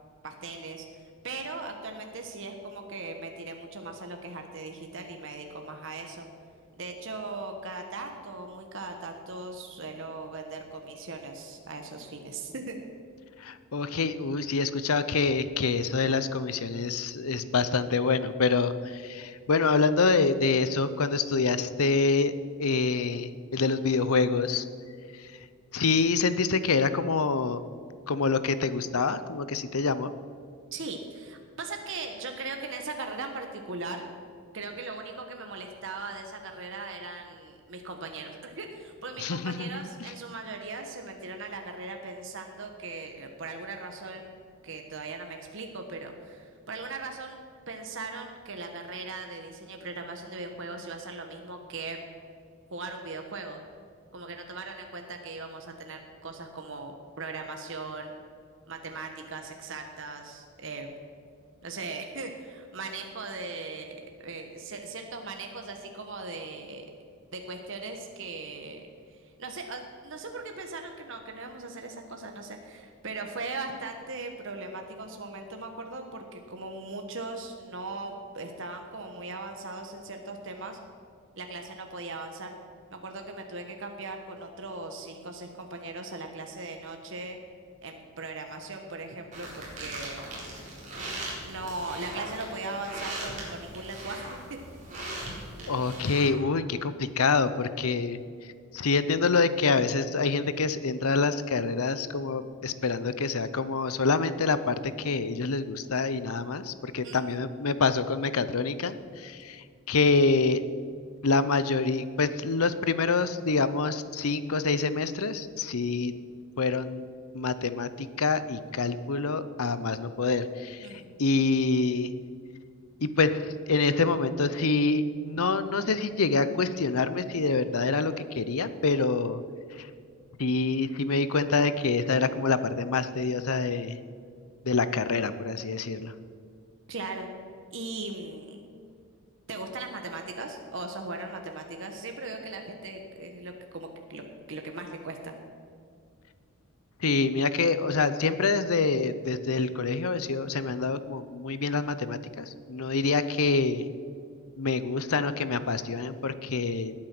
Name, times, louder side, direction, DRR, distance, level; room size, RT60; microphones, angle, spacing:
voice 1, 0.2-0.9 1.2-6.3 6.8-12.8 30.7-34.1 34.5-44.3 44.6-47.4 47.7-52.0 52.7-53.6 54.1-58.2 58.7-60.9 61.6-66.9 67.3-68.8 69.1-80.8 81.4-82.5 82.9-87.4 87.8-90.2 91.0-91.1 91.4-94.6 107.0-107.2 120.8-121.1 136.9-137.3 137.7-138.6 139.5-144.2 144.5-145.3, right 3 dB, 60° right, 4 dB, 1.3 m, -39 dB
voice 2, 13.4-22.3 22.6-24.7 25.2-25.3 25.7-27.6 28.1-30.1 39.2-39.9 95.7-98.2 98.7-110.6 111.2-116.1 116.6-117.1 117.3-122.1 123.0-129.4 129.7-129.9 130.4-134.0 134.6-136.1 147.0-153.9 154.6-156.9, left 4 dB, 80° left, 14 dB, 0.7 m, -26 dB
sound 1, 89.3-96.3, right 1 dB, 35° right, 4.1 m, -39 dB
19.0 x 8.8 x 6.1 m, 2.2 s
head